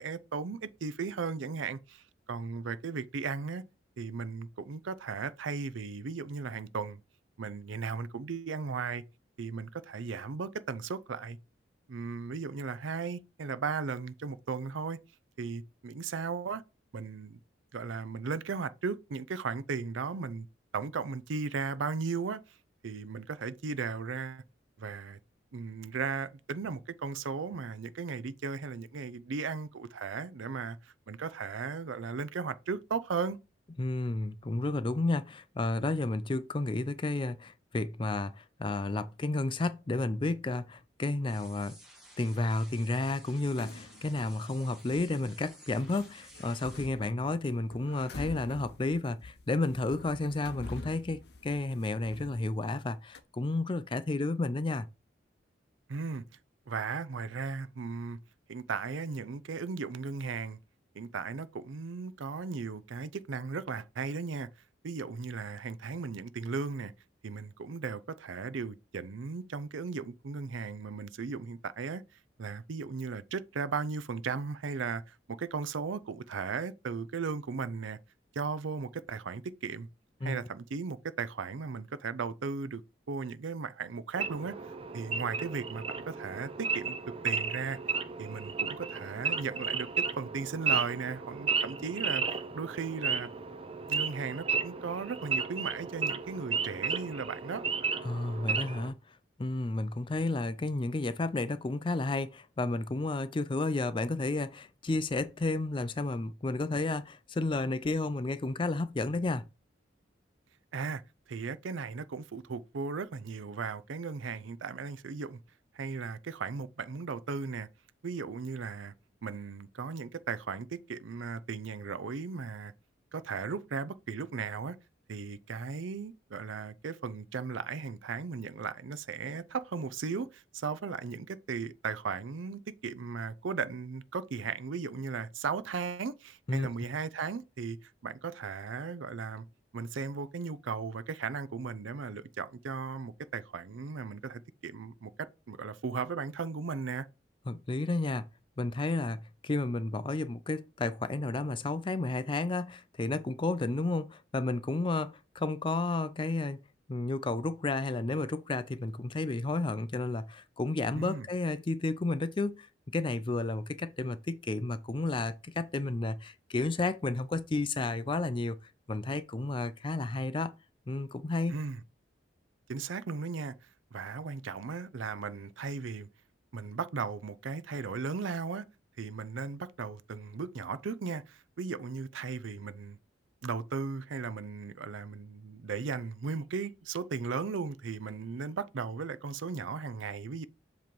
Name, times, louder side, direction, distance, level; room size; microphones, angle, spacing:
voice 1, 0.0-3.6 4.0-7.0 7.4-9.0 9.4-11.4 11.9-15.0 15.4-16.6 16.9-17.4 17.7-20.5 20.7-22.4 22.8-24.4 24.8-25.2 25.5-33.4 55.9-56.2 56.7-58.2 58.5-60.6 60.9-64.5 64.8-66.9 67.2-72.0 72.4-78.0 78.3-79.9 80.2-82.8 83.1-84.6 84.9-87.0 87.2-87.8 88.2-92.2 92.5-93.3 93.9-97.6 110.7-111.0 111.3-115.4 115.7-117.7 118.0-118.9 119.2-122.7 123.1-124.8 125.1-139.4 139.7-147.1 160.9-161.3 171.5-171.8 172.7-173.5 173.9-176.1 176.5-178.7 179.0-183.0 183.4-190.4, right 5 dB, 85° right, 0.5 m, -36 dB
voice 2, 33.8-41.8 42.2-54.9 80.2-80.4 98.0-109.5 136.5-136.7 147.5-148.2 148.6-156.6 156.9-162.7 162.9-170.5 170.9-171.5, left 2 dB, 25° left, 0.4 m, -32 dB
sound 1, 41.3-46.9, right 1 dB, 5° right, 1.3 m, -55 dB
sound 2, 43.6-44.3 44.8-45.0 45.8-52.8 53.1-53.2, left 3 dB, 55° left, 0.7 m, -47 dB
Wild animals / Idling, 84.2-98.9, right 5 dB, 30° right, 0.5 m, -34 dB
7.5 x 3.1 x 5.2 m
head